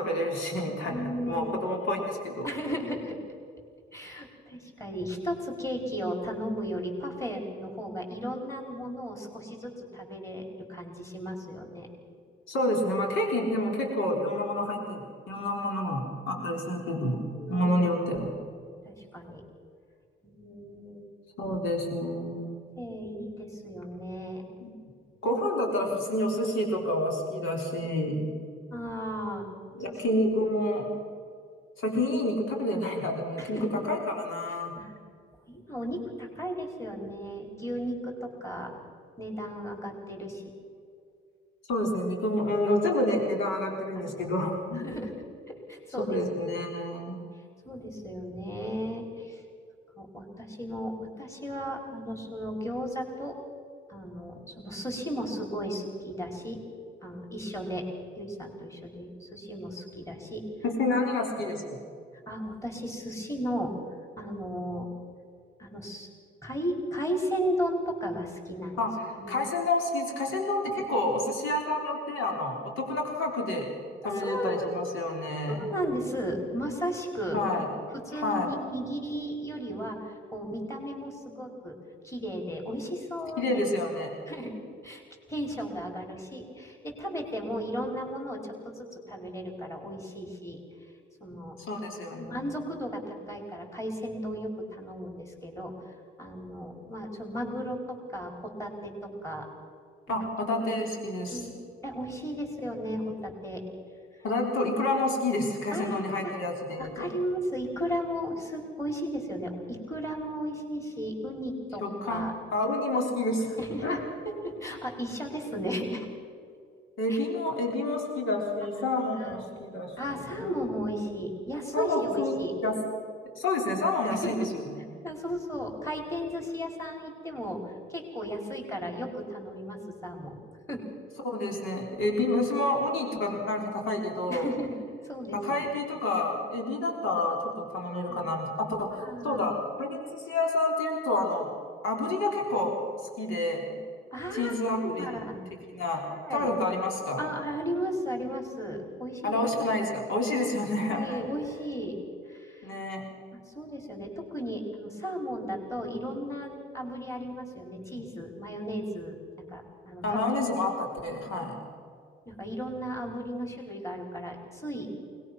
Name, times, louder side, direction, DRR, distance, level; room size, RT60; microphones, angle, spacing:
voice 1, 0.0-2.5 12.5-17.2 17.5-18.4 21.4-22.5 24.6-24.7 25.2-28.3 29.7-30.9 31.8-34.7 41.7-44.9 46.1-47.2 60.6-61.6 68.8-73.7 74.0-75.7 77.3-77.7 78.1-78.5 83.4-84.1 91.7-92.4 100.1-101.4 104.2-107.1 111.8-112.2 112.5-113.6 113.8-114.0 117.0-120.5 121.7-122.3 122.6-122.7 123.4-124.8 131.3-134.5 135.4-141.5 141.8-142.8 143.2-143.8 144.3-145.2 145.7-146.0 146.3-147.3 149.2-151.2 152.6-153.0 160.0-161.6, left 1 dB, 85° left, 0 dB, 3.8 m, -29 dB
voice 2, 0.9-1.5 2.4-3.2 3.9-11.9 17.3-17.7 18.8-19.4 20.2-21.1 22.7-24.4 28.7-29.5 33.4-33.7 34.8-34.9 35.5-38.7 39.2-40.4 44.2-45.1 45.5-46.2 47.6-49.4 50.0-53.4 53.9-56.6 57.0-57.9 58.1-60.4 62.3-63.7 64.2-64.9 65.6-66.1 66.4-68.8 69.2-69.4 74.0-74.7 75.5-77.7 77.9-81.8 82.0-83.6 84.3-84.5 84.8-85.0 85.3-90.6 91.2-91.6 92.2-99.5 100.1-100.2 101.3-101.5 101.8-103.6 105.7-106.1 106.8-112.3 113.6-116.1 119.2-119.6 120.0-122.5 124.2-124.4 125.0-130.4 130.7-130.9 134.3-134.8 135.0-135.7 138.1-138.3 138.9-139.5 144.1-145.4 146.0-146.5 147.2-149.4 150.5-152.0 152.3-152.7 153.3-159.2 159.5-160.2 162.3-165.0, equal, 15° left, 1 dB, 4.6 m, -35 dB
21.5 x 20.0 x 6.2 m, 2.2 s
cardioid pair, 90°, 20 cm